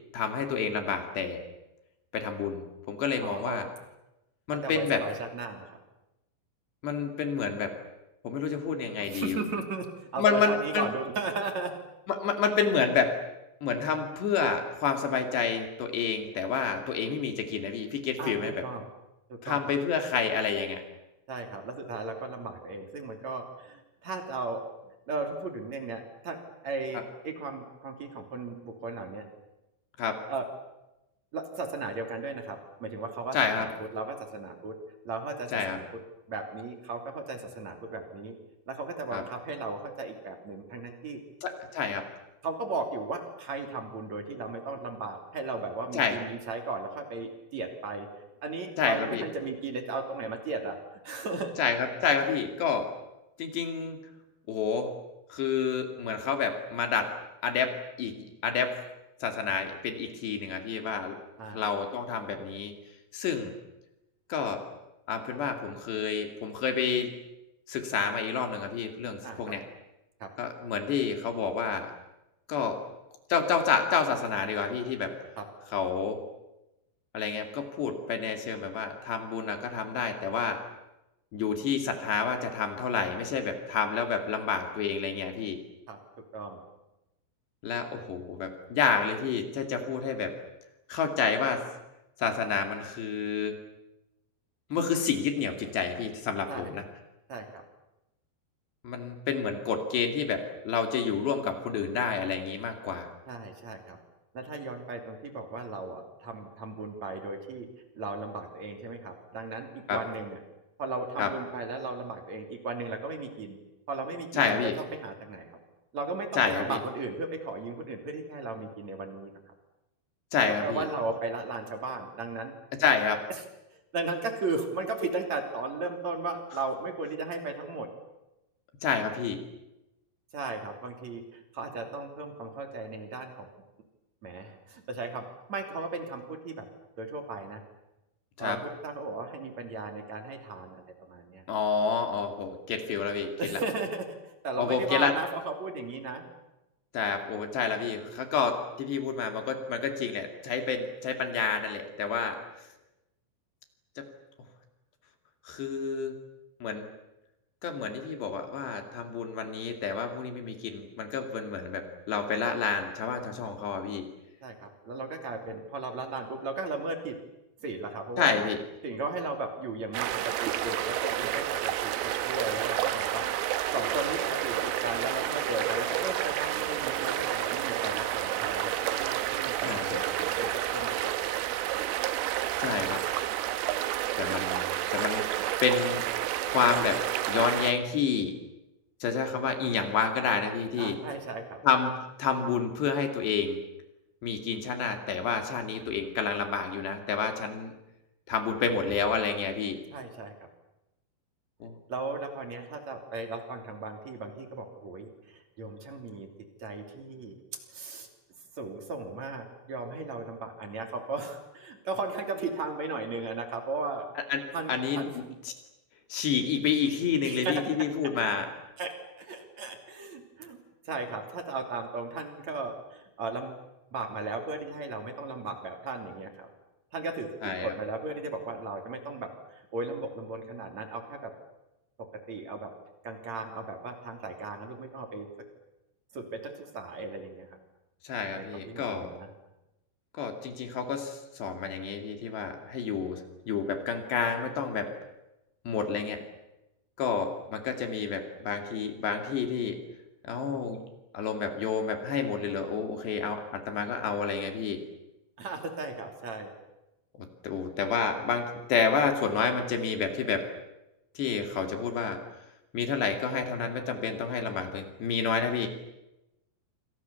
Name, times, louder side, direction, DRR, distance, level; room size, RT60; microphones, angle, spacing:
voice 1, 0.1-1.4 2.1-3.7 4.5-5.0 6.8-7.7 8.2-9.4 10.2-10.9 12.1-13.1 13.6-18.6 19.4-20.8 30.0-30.2 33.3-33.7 35.5-35.8 39.1-39.2 41.4-42.0 45.9-46.2 48.8-49.2 51.6-52.9 53.4-54.0 54.5-54.9 55.3-57.1 57.4-58.8 59.2-61.2 61.5-62.7 63.1-63.5 64.3-64.6 65.1-67.1 67.7-69.6 70.4-71.9 72.5-72.8 73.3-75.1 75.7-76.2 77.1-80.6 81.3-85.6 87.6-90.3 90.9-91.6 92.2-93.6 94.7-96.8 98.8-103.1 109.9-110.0 111.2-111.3 114.4-114.7 116.4-116.8 120.3-120.8 122.8-123.2 128.8-129.4 138.4-138.6 141.5-143.3 144.6-145.1 146.9-152.4 154.0-154.1 155.5-156.1 156.6-156.9 157.6-164.1 168.2-168.6 179.7-180.0 182.6-183.0 184.2-186.0 186.5-187.0 187.3-188.4 189.0-191.0 191.6-193.6 194.2-197.7 198.3-199.8 201.6-201.7 214.3-214.4 214.7-215.2 216.1-218.5 227.4-227.7 238.0-239.1 240.2-244.9 245.7-246.2 247.0-249.8 250.2-250.8 251.1-254.8 257.2-260.4 261.2-262.2 262.7-265.7, left 6 dB, 60° left, 6 dB, 4.3 m, -29 dB
voice 2, 3.2-3.7 4.6-5.8 9.0-11.7 18.2-18.8 19.3-19.8 21.3-24.7 25.1-26.4 26.6-29.3 30.3-30.5 31.3-34.7 35.0-35.9 36.3-38.3 38.7-41.2 42.4-48.1 48.4-50.8 51.0-51.5 61.4-61.7 69.2-69.5 70.2-70.3 75.4-75.5 85.9-86.0 86.3-86.6 96.5-96.7 97.3-97.6 103.3-104.0 104.3-107.7 108.0-110.4 110.8-113.6 113.9-115.6 115.9-119.3 120.6-122.5 123.7-127.9 130.3-133.5 134.2-136.7 137.0-137.6 138.4-141.4 143.4-146.2 164.4-167.2 167.6-168.4 168.8-173.3 173.7-181.6 190.8-191.6 199.9-200.5 201.9-206.3 206.6-207.4 207.7-208.1 208.6-214.1 214.5-215.1 217.2-217.5 218.8-218.9 219.2-220.6 220.9-223.6 223.9-226.5 226.9-231.3 232.3-232.7 233.0-235.3 236.1-237.6 238.4-239.3 255.4-256.5, right 3 dB, 40° right, 5 dB, 3.5 m, -36 dB
sound 1, 169.9-187.7, right 13 dB, 80° right, 3.6 m, -30 dB
27.5 x 27.0 x 7.0 m, 0.94 s
omnidirectional pair, 5.9 m